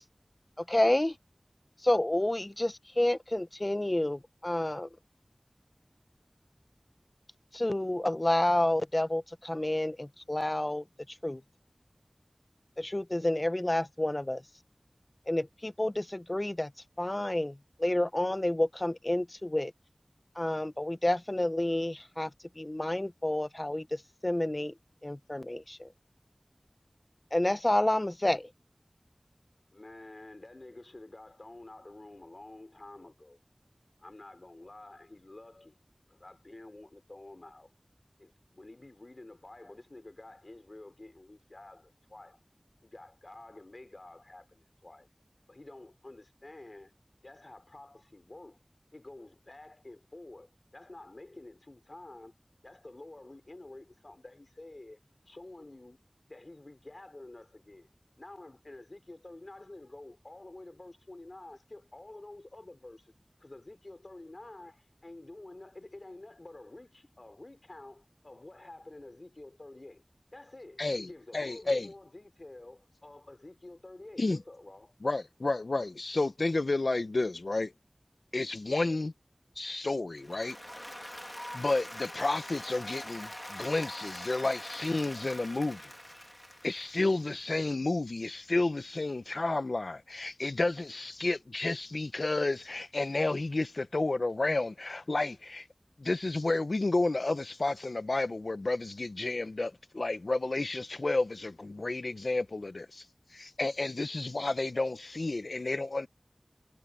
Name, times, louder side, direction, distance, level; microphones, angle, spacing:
voice 1, 0.6-1.1 1.8-4.9 7.5-10.8 11.2-11.4 12.8-14.4 15.3-16.7 17.0-19.7 20.4-22.3 22.6-24.7 25.0-25.9 27.3-28.5, left 1 dB, 35° left, 0.8 m, -29 dB
voice 2, 29.7-33.4 34.0-35.8 36.1-37.7 38.2-42.4 42.8-45.1 45.5-46.9 47.2-48.6 48.9-52.3 52.6-55.0 55.3-56.0 56.3-57.9 58.2-63.1 63.4-70.0 70.3-75.0, left 2 dB, 60° left, 3.4 m, -49 dB
voice 3, 70.8-71.9 74.2-74.4 75.0-77.7 78.3-79.1 79.6-80.6 81.5-85.9 86.6-95.7 96.0-103.0 103.3-106.1, left 2 dB, 80° left, 0.7 m, -31 dB
Applause, 80.2-87.4, left 1 dB, 15° left, 2.4 m, -44 dB
wide cardioid pair, 50°, 0 cm